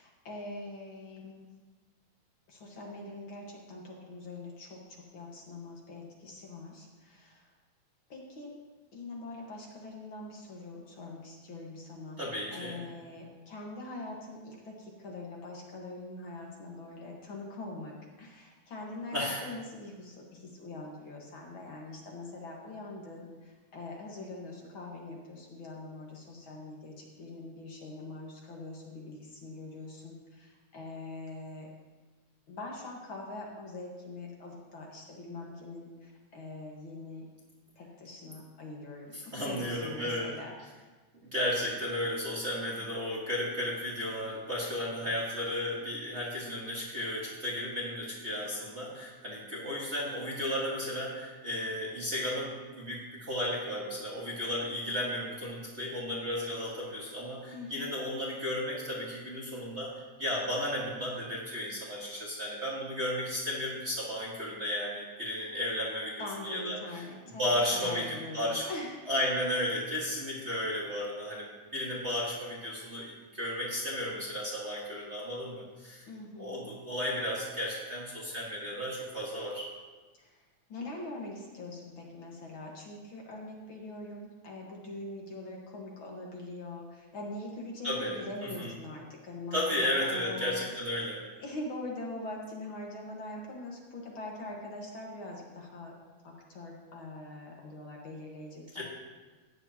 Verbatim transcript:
Eee, sosyal medyanın gerçekten toplum üzerinde çok çok yadsınamaz bir etkisi var. Peki, yine, böyle, başkalarından bir soru sormak istiyorum sana. Tabii ki. Eee, kendi hayatının ilk dakikalarına başkalarının hayatına, böyle, tanık olmak kendinle alakalı nasıl bir husu his uyandırıyor sende? Yani, işte, mesela uyandın, eee, hazırlanıyorsun, kahveni yapıyorsun, bir yandan orada sosyal medya açık, birinin bir şeyine maruz kalıyorsun, bir bilgisini görüyorsun. Eee, ben şu an kahve yapma zevkimi alıp da, işte, bilmem kimin, eee, yerini tek taşına ayırıyorum. Çok Anlıyorum, zevkliyim evet. mesela. Gerçekten öyle. Sosyal medyada o garip garip videolar, başkalarının hayatları bir herkesin önüne çıkıyor, çıktığı gibi benim de çıkıyor aslında. Hani, gö o yüzden o videolarda mesela, eee, Instagram'da büyük bir kolaylık var mesela. O videolarla ilgilenmiyorum butonuna tıklayıp onları birazcık azaltabiliyorsun ama Hı yine hı. de onları görmek tabii ki günün sonunda, "Ya, bana ne bundan?" dedirtiyor insana açıkçası. Yani, ben bunu görmek istemiyorum ki sabahın köründe, yani, birinin evlenme videosunu Ben de ya da internete bağırışma veda vide bağırış edemiyorum. Aynen öyle, kesinlikle öyle bu arada. Hani, birinin bağırışma videosunu görmek istemiyorum mesela sabahın köründe, anladın mı? I hı. O do olay birazcık gerçekten sosyal medyada çok fazla var. Neler görmek istiyorsun peki mesela? Çünkü örnek veriyorum, eee, bu düğün videoları komik olabiliyor. Ya, neye Tabii. güleceğini Hı hı. bilemiyorsun artık. Hani, Tabii, madem evet, evet, orada gerçekten öyle. orada o vaktini harcamadan yapamıyorsun. Burada belki arkadaşlar birazcık daha faktör, eee, oluyorlar, belirleyici bir Ke faktör.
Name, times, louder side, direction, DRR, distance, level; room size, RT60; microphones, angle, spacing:
voice 1, 0.0-1.5 2.5-7.5 8.1-8.5 8.9-12.2 12.5-31.7 32.5-37.2 37.8-40.5 57.5-57.9 66.2-69.0 76.1-76.7 80.2-90.6 91.4-95.9 96.2-98.8, left 2 dB, 50° left, -1 dB, 2.0 m, -43 dB
voice 2, 12.2-12.8 19.1-19.4 39.1-40.3 41.2-67.0 67.4-68.7 69.1-76.0 76.4-79.7 87.8-88.1 88.6-88.7 89.5-91.2 98.7-98.8, left 1 dB, 30° right, -5 dB, 1.5 m, -34 dB
15.5 x 9.9 x 2.9 m, 1.3 s
omnidirectional pair, 3.4 m